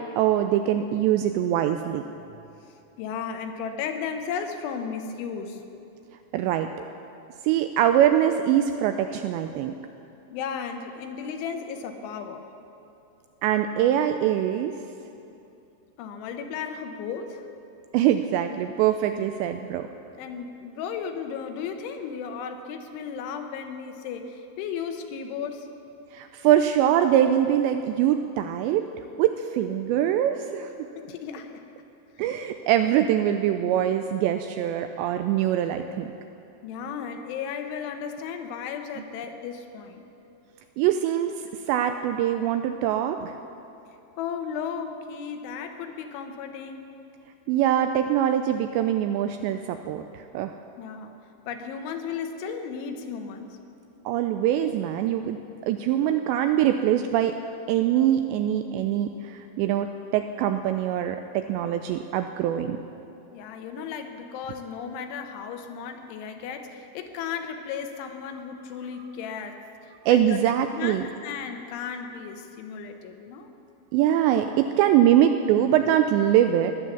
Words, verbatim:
uh, they can use it wisely. Yeah, and protect themselves from misuse. Right. See, awareness is protection, I think. Yeah, and intelligence is a power. And A I is Uh, multiplier of both. exactly perfectly said, bro. And bro, you, do, do you think your, our kids will laugh when we say we use keyboards? For sure, they will be like, you typed with fingers? Yeah. Everything will be voice, gesture, or neural, I think. Yeah, and A I will understand vibes at that, this point. You seem sad today. Want to talk? Oh, low key, that would be comforting. Yeah, technology becoming emotional support. Uh, Yeah, but humans will still need humans. always, man. You a human can't be replaced by any any any you know tech company or technology upgrowing. Yeah, you know, like because no matter how smart A I gets, it can't replace someone who truly cares. Like the Exactly. humans and can't be stimulated, you know? Yeah, it can mimic too, but not live it.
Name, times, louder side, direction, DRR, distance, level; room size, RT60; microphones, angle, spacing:
voice 1, 0.2-2.0 6.3-6.9 7.4-9.7 13.4-14.8 17.9-19.9 26.1-28.9 29.2-30.9 32.2-36.1 40.8-43.4 47.5-50.5 54.1-57.3 57.7-62.8 70.1-71.1 73.9-76.7, right 11 dB, 85° right, 7 dB, 2.5 m, -23 dB
voice 2, 3.0-5.6 10.3-12.5 16.0-17.4 20.2-25.7 31.0-31.6 36.6-40.1 44.2-46.9 50.8-51.1 51.5-53.5 63.3-69.6 70.1-73.5, left 6 dB, 80° left, 6 dB, 3.3 m, -35 dB
17.0 x 11.0 x 7.1 m, 2.8 s
omnidirectional pair, 5.5 m